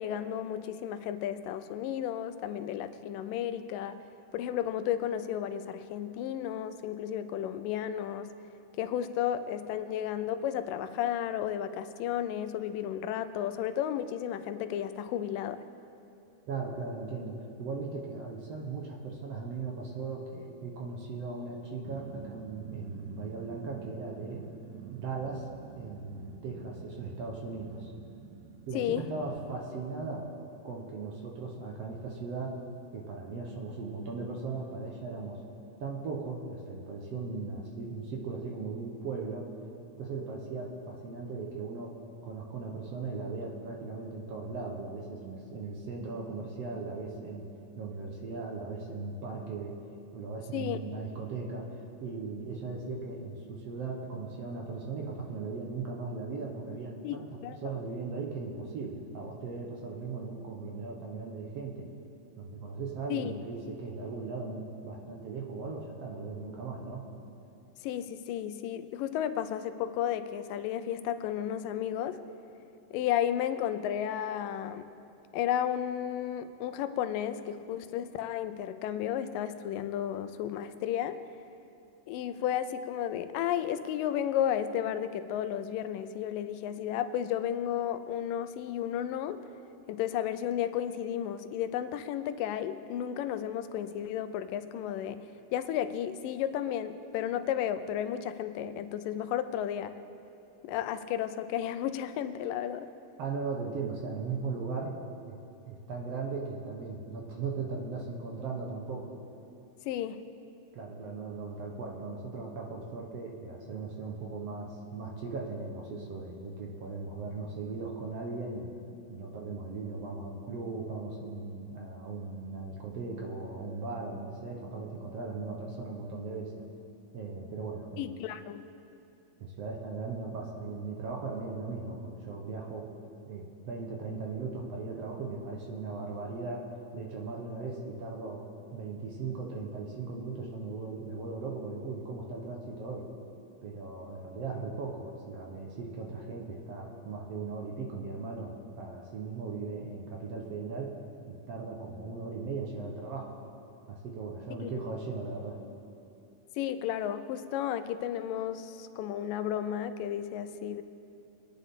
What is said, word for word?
llegando muchísima gente de Estados Unidos, también de Latinoamérica. Por ejemplo, como tú, he conocido varios argentinos, inclusive colombianos, que justo están llegando pues a trabajar o de vacaciones o vivir un rato, sobre todo muchísima gente que ya está jubilada. Claro, claro, entiendo. Igual viste que al ser muchas personas, a mí me ha pasado que he conocido a una chica acá en, en Bahía Blanca que era de Dallas, en Texas, eso es Estados Unidos. Y la chica Sí, estaba fascinada con que nosotros acá en esta ciudad, que para mí somos un montón de personas, para ella éramos tan pocos, o sea, le parecía un, un círculo así como un pueblo, entonces le parecía fascinante de que uno conozca a una persona y la vea prácticamente en todos lados, la ves en el, en el centro comercial, la ves en la universidad, la ves en un parque, la ves en una sí, discoteca, y ella decía que en su ciudad conocía a una persona y capaz que no la veía nunca más en la vida porque había sí, tantas personas claro. viviendo ahí que es imposible. A vos te debe pasar lo mismo en un conglomerado tan grande de gente, donde conoces a alguien y te Sí, dice que está en algún lado bastante lejos o algo, ya está, no lo ves nunca más, ¿no? sí, sí, sí, sí. Justo me pasó hace poco de que salí de fiesta con unos amigos y ahí me encontré a... Era un, un japonés que justo estaba de intercambio, estaba estudiando su maestría y fue así como de, ay, es que yo vengo a este bar de que todos los viernes. Y yo le dije así de, ah, pues yo vengo uno sí y uno no. Entonces a ver si un día coincidimos. Y de tanta gente que hay, nunca nos hemos coincidido porque es como de, ya estoy aquí, sí, yo también, pero no te veo, pero hay mucha gente. Entonces mejor otro día. A- Asqueroso que haya mucha gente, la verdad. Ah, no, no te entiendo, o sea, en el mismo lugar es, es tan grande que también no, no te terminas encontrando tampoco. Sí, Claro, claro, no, no, tal cual. ¿No? Nosotros acá, por suerte, al ser una ciudad un poco más, más chica, tenemos eso de, de que podemos vernos seguidos con alguien y no perdemos el hilo. Vamos a un club, vamos a, un- a una discoteca o a un bar, donde sea, y capaz que te encontrás a la misma persona un montón de veces. Eh, pero bueno, sí, claro. en, en ciudades tan grandes no pasa. En mi trabajo también es lo mismo. Yo viajo eh, veinte, treinta minutos para ir al trabajo y me parece una barbaridad. De hecho, más de una vez y tardo veinticinco, treinta y cinco minutos, yo me vuelvo, me vuelvo loco porque, uy, ¿cómo está el tránsito hoy? Pero en realidad es muy poco. O sea, me decís que otra gente está más de una hora y pico. Mi hermano, así mismo, vive en Capital Federal y tarda como una hora y media en llegar al trabajo. Así que bueno, yo no me Sí. quejo de lleno, la verdad. Sí, claro. Justo aquí tenemos como una broma que dice así.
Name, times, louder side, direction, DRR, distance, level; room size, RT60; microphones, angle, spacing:
voice 1, 0.0-4.0 4.3-8.3 8.8-15.6 28.7-29.1 50.5-50.8 57.0-57.6 63.1-63.4 67.8-72.2 72.9-74.9 75.3-81.2 82.1-89.4 89.9-99.9 100.6-102.9 109.9-110.3 128.0-128.6 154.6-154.7 156.6-160.8, left 10 dB, 90° left, 11 dB, 2.3 m, -33 dB
voice 2, 16.5-24.4 24.9-25.5 25.7-27.9 28.7-30.3 30.6-32.6 32.9-35.4 35.8-39.5 39.9-42.0 42.2-47.5 47.8-49.8 50.1-57.2 57.6-61.9 62.4-67.1 103.2-105.0 105.3-105.4 105.7-109.1 110.7-118.7 119.1-126.5 127.1-128.1 129.4-132.9 133.2-136.6 136.9-143.1 143.6-151.0 151.3-153.3 153.9-155.6, right 4 dB, 60° right, 0 dB, 1.9 m, -38 dB
Growling, 21.8-29.5, right 8 dB, 75° right, 1.7 m, -48 dB
24.5 x 9.9 x 3.8 m, 2.7 s
omnidirectional pair, 3.8 m